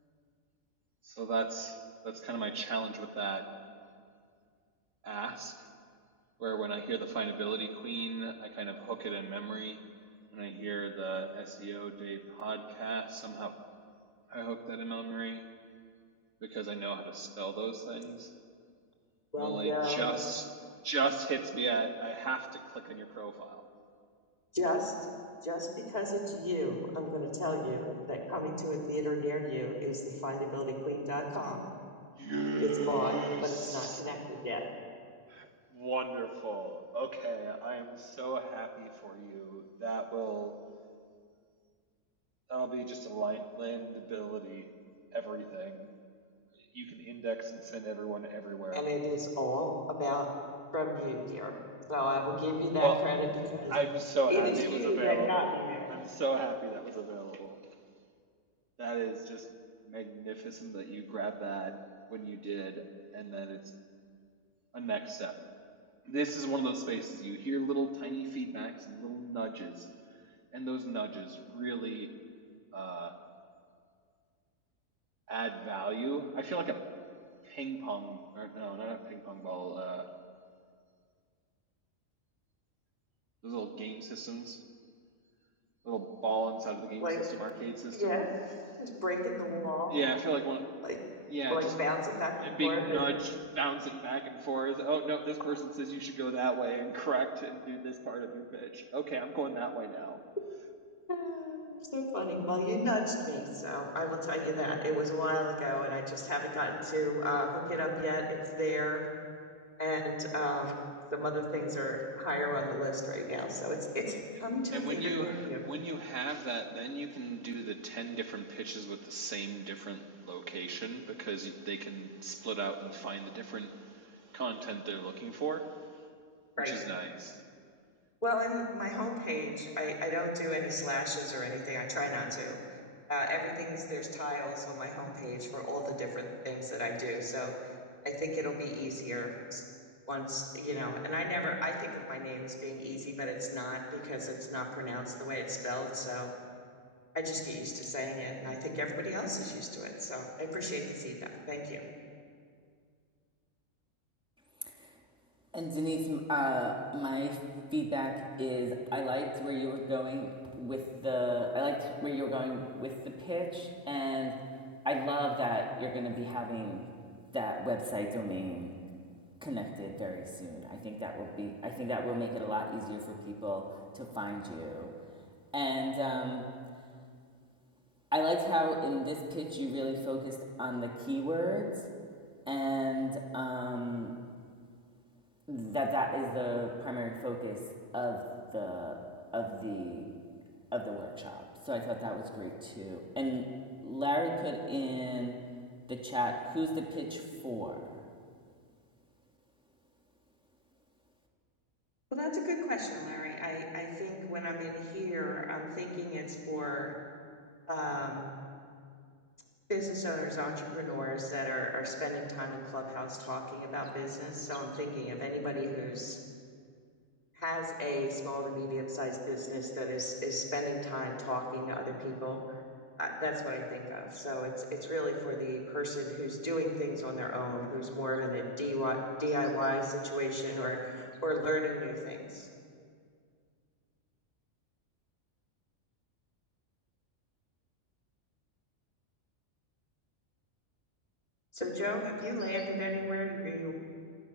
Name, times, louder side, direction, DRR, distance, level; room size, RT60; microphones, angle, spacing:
voice 1, 1.0-3.5 5.0-5.6 6.4-9.8 10.3-13.6 14.3-15.4 16.4-18.3 19.4-20.6 20.8-23.6 32.2-34.0 35.3-40.6 42.5-44.7 45.1-45.9 46.6-48.8 52.8-53.0 53.7-55.5 55.9-57.6 58.8-59.5 59.9-61.8 62.1-63.7 64.7-65.4 66.1-69.9 70.5-72.1 72.7-73.2 75.3-76.8 77.4-80.1 83.4-84.6 85.8-88.1 89.9-90.7 91.3-91.7 92.4-100.2 114.7-126.1 126.7-127.4, right 4 dB, 70° right, 6 dB, 2.1 m, -36 dB
voice 2, 19.3-20.0 24.5-24.9 25.4-31.7 32.6-33.1 33.4-34.6 48.7-50.3 50.7-51.6 51.9-53.7 54.3-55.9 87.0-87.2 87.9-88.3 88.8-89.9 90.8-91.0 91.5-93.0 101.1-109.0 109.8-110.8 111.1-115.6 126.6-126.8 128.2-132.8 133.1-137.7 138.0-139.6 140.1-146.3 147.1-151.8 202.1-206.9 207.7-208.3 209.7-216.2 217.3-222.6 223.0-232.5 241.5-243.7, left 1 dB, 30° left, -1 dB, 3.9 m, -34 dB
voice 3, 155.5-157.4 157.7-164.3 164.8-166.9 167.3-168.7 169.4-173.7 173.9-174.9 175.5-176.5 178.1-181.7 182.5-184.1 185.5-187.6 187.9-188.2 188.5-189.0 189.3-190.0 190.7-193.5 193.8-195.4 195.9-198.0, equal, 5° right, 0 dB, 3.0 m, -34 dB
27.0 x 25.5 x 7.2 m, 2.1 s
omnidirectional pair, 1.4 m